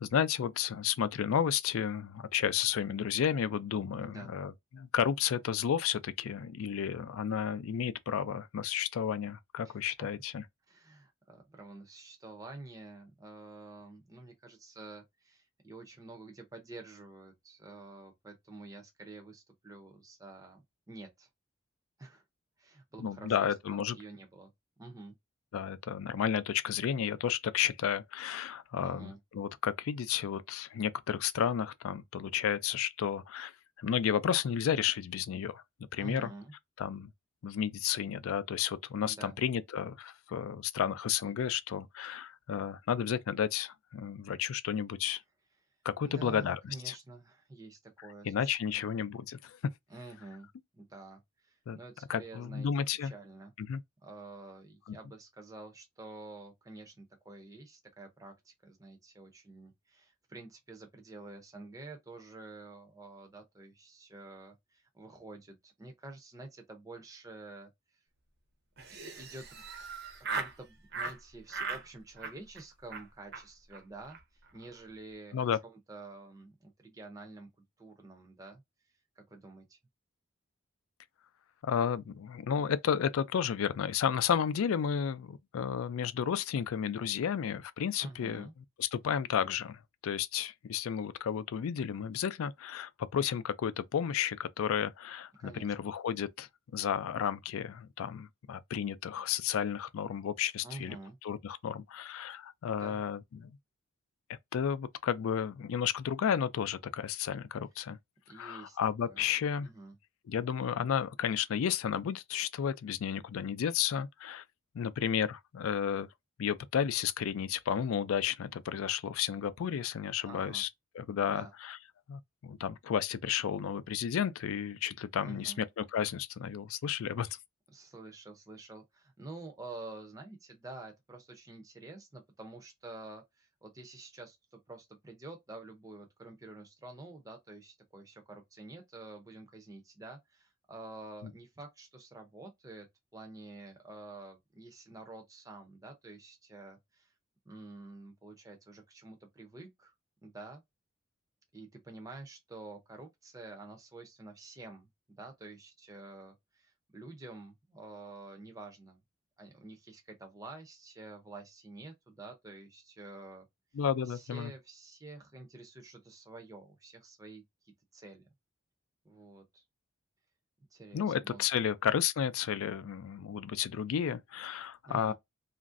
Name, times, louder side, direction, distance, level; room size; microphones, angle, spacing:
voice 1, 0.0-10.4 23.0-24.0 25.5-33.5 33.8-35.6 35.9-36.3 36.8-37.1 37.4-45.2 45.9-46.6 46.8-46.9 48.3-49.6 51.7-51.8 52.1-53.1 53.6-53.8 54.9-55.0 75.3-75.6 81.6-88.5 88.8-101.0 101.2-103.5 104.5-108.0 108.3-109.7 110.3-114.4 114.7-116.1 116.4-120.7 121.0-121.8 122.1-127.3 163.8-164.5 170.9-175.1, left 8 dB, 80° left, 0.3 m, -32 dB
voice 2, 4.0-4.3 9.6-10.1 10.7-20.6 20.9-21.3 22.0-22.2 22.6-24.5 24.8-25.1 28.8-29.2 36.0-36.5 39.0-39.3 46.0-48.9 49.9-50.5 50.7-52.7 53.0-53.5 54.0-67.7 68.9-69.6 70.2-77.5 77.8-78.6 79.2-79.8 88.0-88.5 95.4-95.7 100.6-101.2 102.6-103.0 108.3-109.2 109.6-110.0 120.2-120.6 121.2-121.5 125.2-125.6 127.7-142.9 143.1-147.1 147.5-149.9 150.2-150.6 151.5-154.9 155.2-159.0 159.4-163.5 164.0-168.3 169.0-169.6 170.7-171.4 174.9-175.1, right 2 dB, 15° right, 0.5 m, -49 dB
Laughter, 68.8-70.6 70.9-71.2 71.5-71.9 72.2-72.6 72.9-73.0 73.3-73.4 73.7-73.8 74.0-74.2 74.5-74.8, right 4 dB, 55° right, 0.7 m, -38 dB
2.9 x 2.5 x 2.4 m
head